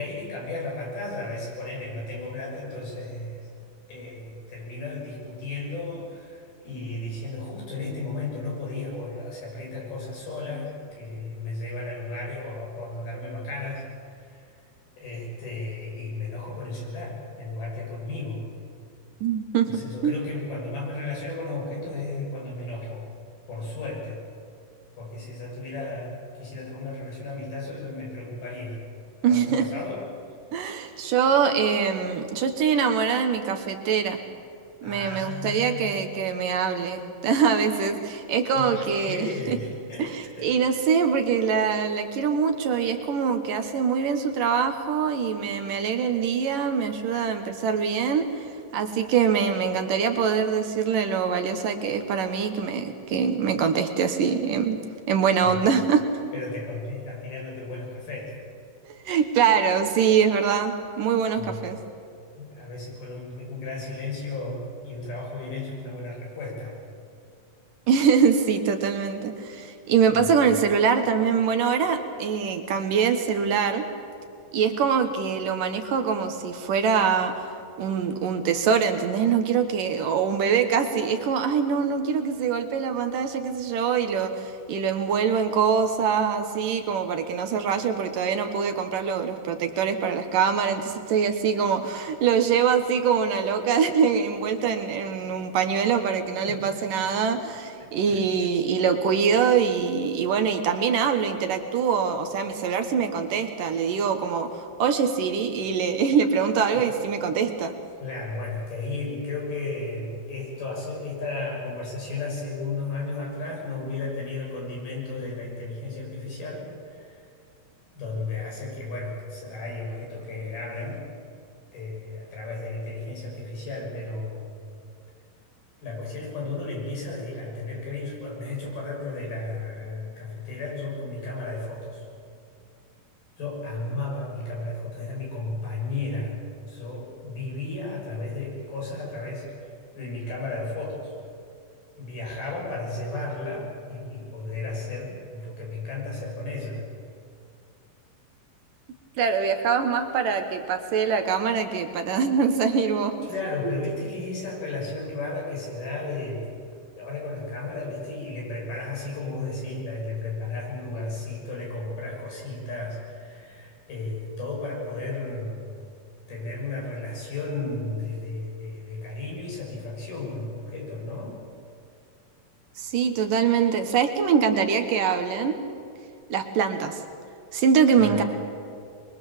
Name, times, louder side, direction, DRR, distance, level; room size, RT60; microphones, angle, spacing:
voice 1, 0.0-3.5 3.9-14.5 15.0-18.5 19.7-23.1 23.5-24.2 25.0-28.8 29.2-30.0 34.8-36.1 38.5-40.5 47.1-47.3 55.4-55.6 56.3-58.3 61.3-61.6 62.4-66.8 70.1-70.3 96.4-96.8 97.8-98.2 108.0-117.2 117.9-121.0 121.7-124.5 125.8-132.1 133.4-136.4 136.7-141.1 142.0-146.8 153.3-156.6 157.0-165.8 166.3-171.4 177.9-178.3, left 3 dB, 80° left, -2 dB, 8.4 m, -34 dB
voice 2, 19.2-20.1 29.2-29.7 30.5-34.2 34.8-39.6 40.0-48.3 48.7-54.8 55.1-56.1 59.0-61.8 67.9-73.8 74.5-77.3 77.8-107.7 149.2-153.3 153.6-153.8 172.8-175.6 176.3-177.0 177.5-178.2, right 6 dB, 65° right, 6 dB, 2.8 m, -24 dB
23.5 x 23.0 x 7.4 m, 2.4 s
omnidirectional pair, 4.3 m